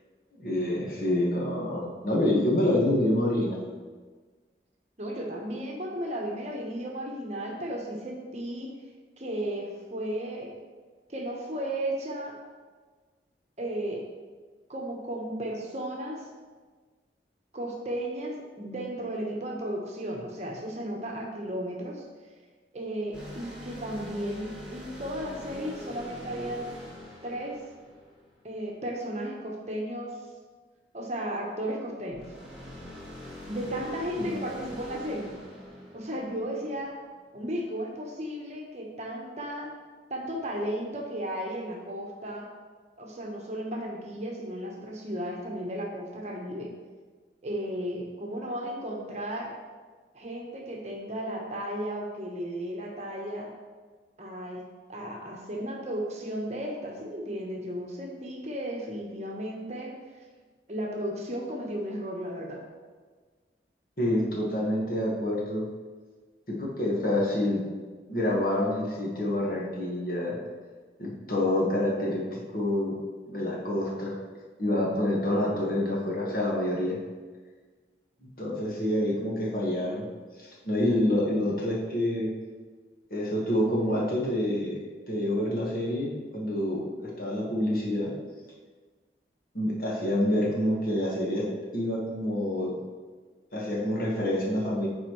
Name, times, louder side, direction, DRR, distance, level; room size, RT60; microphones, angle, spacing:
voice 1, 0.4-3.7 34.2-34.4 64.0-65.7 66.5-67.6 68.1-70.4 71.0-72.9 73.3-74.2 74.6-77.0 78.2-80.0 80.4-82.3 83.1-84.8 85.1-88.1 89.5-92.8 93.5-94.9, left 1 dB, 50° left, -3 dB, 1.4 m, -27 dB
voice 2, 5.0-8.7 9.2-10.5 11.1-12.3 13.6-14.0 14.7-16.2 17.5-22.1 22.7-26.7 27.2-27.6 28.4-30.2 30.9-32.2 33.5-35.3 35.9-36.9 37.3-39.7 40.1-42.5 43.0-46.7 47.4-49.5 50.1-53.5 54.2-54.6 54.9-60.2 60.7-62.6, right 1 dB, 40° right, 0 dB, 1.0 m, -34 dB
sound 1, 23.1-28.6 32.1-36.9, equal, 5° right, 1.4 m, -44 dB
9.8 x 4.2 x 3.1 m, 1.4 s
head